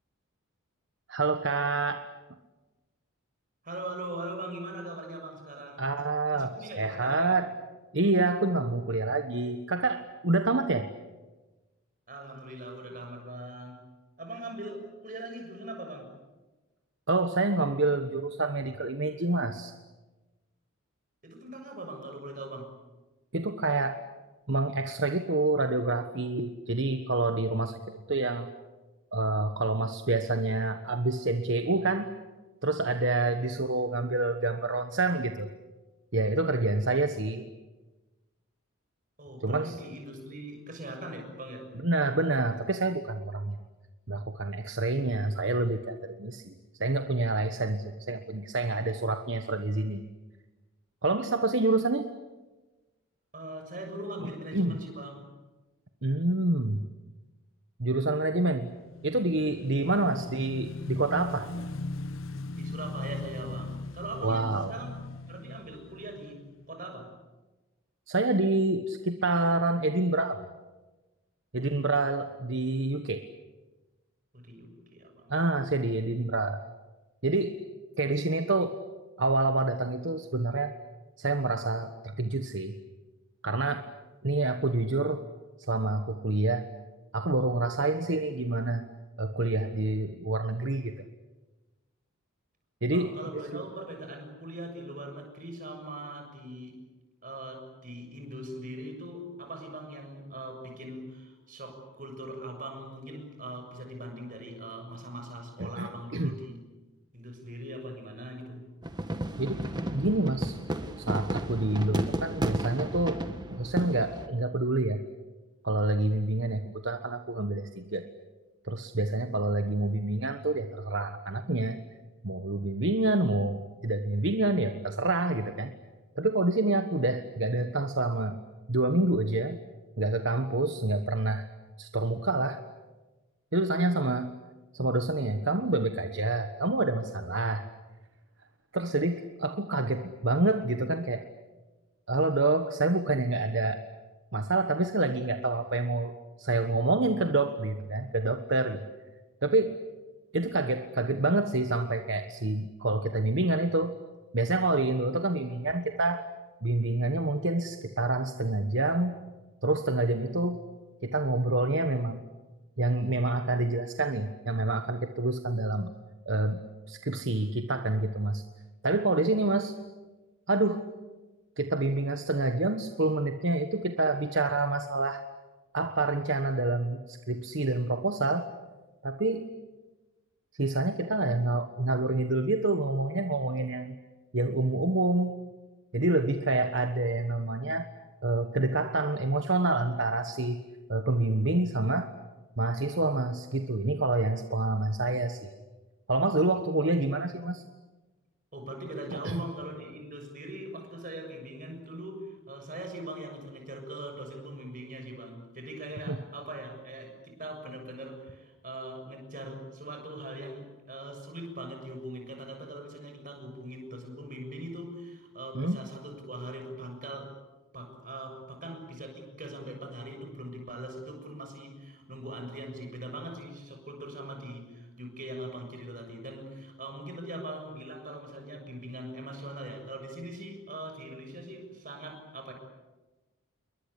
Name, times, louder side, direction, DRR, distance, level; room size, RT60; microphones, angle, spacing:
voice 1, 1.1-2.1 5.8-7.5 7.9-10.9 17.1-19.7 23.3-24.0 24.5-28.5 29.1-32.1 32.6-35.5 36.1-37.5 39.4-39.8 41.8-43.6 44.1-46.5 46.8-50.0 51.0-52.1 54.2-54.8 56.0-56.8 57.8-58.7 59.0-61.5 64.2-64.7 68.1-70.4 71.5-73.3 75.3-76.6 77.2-77.6 78.0-78.8 79.2-80.8 81.2-82.7 83.4-83.9 84.2-85.2 85.7-86.7 87.1-88.8 89.2-91.0 92.8-93.6 105.6-106.3 109.4-109.6 109.9-110.6 111.0-113.2 113.5-115.0 115.6-118.1 118.6-121.8 122.2-125.7 126.1-128.4 128.7-129.6 130.0-131.4 131.8-132.6 133.5-134.3 134.7-137.7 138.7-141.3 142.1-143.8 144.3-146.1 146.4-148.8 149.4-149.8 150.3-153.9 154.3-156.3 156.6-159.2 159.6-160.6 161.0-162.2 162.8-165.9 166.3-168.4 168.8-169.7 170.5-170.9 171.6-175.2 175.7-178.5 179.0-179.5 180.6-183.9 184.3-185.3 185.9-187.9 188.2-190.6 190.9-192.1 192.6-195.5 196.1-197.6 199.1-199.4 206.1-206.2 215.5-215.8, right 2 dB, 60° right, 8 dB, 1.3 m, -27 dB
voice 2, 3.6-5.8 6.3-7.4 12.1-13.8 14.2-16.1 21.2-22.7 39.2-41.7 53.3-55.2 59.8-60.1 62.6-65.0 65.3-66.4 66.7-67.1 71.6-71.8 74.3-75.3 92.9-96.8 97.2-106.6 107.1-108.7 196.9-197.0 198.5-217.3 217.7-232.5, right 1 dB, 40° right, 4 dB, 7.0 m, -41 dB
Motorcycle / Engine, 58.5-67.0, left 2 dB, 75° left, 1.0 m, -39 dB
sound 1, 108.8-114.3, right 1 dB, 20° right, 1.6 m, -33 dB
28.5 x 23.0 x 8.6 m, 1.1 s
head